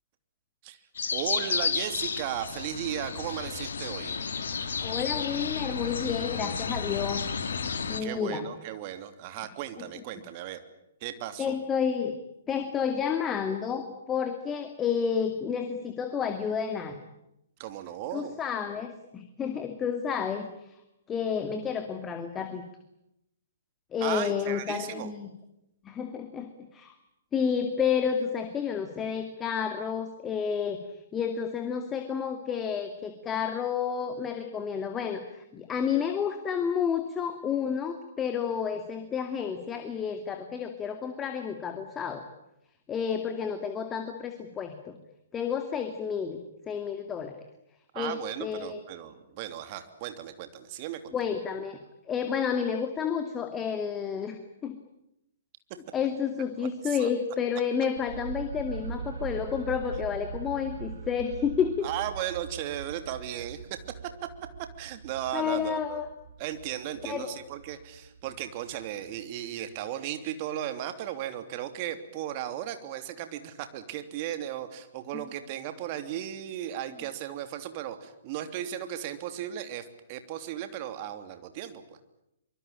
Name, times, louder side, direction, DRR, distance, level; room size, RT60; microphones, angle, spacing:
sound 1, 1.0-8.0, left 5 dB, 65° left, 3.0 m, -32 dB
voice 1, 1.1-4.3 8.0-10.6 11.0-11.5 17.6-18.4 24.0-25.1 47.9-51.1 56.8-57.1 61.8-64.3 64.8-66.0 66.4-81.8, right 11 dB, 40° right, 9 dB, 3.1 m, -36 dB
voice 2, 4.8-7.2 7.9-8.5 11.4-12.1 12.5-17.0 18.1-20.8 21.1-22.6 23.9-25.3 25.8-26.9 27.3-30.8 31.1-42.2 42.9-45.0 45.3-47.4 48.0-48.8 51.1-51.8 52.1-54.4 54.6-54.8 55.9-61.9 65.3-66.1 67.0-67.3 75.1-75.2, left 7 dB, 15° left, 7 dB, 2.3 m, -30 dB
sound 2, 58.0-69.8, right 6 dB, 65° right, 1.7 m, -42 dB
25.0 x 25.0 x 9.0 m, 0.83 s
figure-of-eight pair, 120°, 0 cm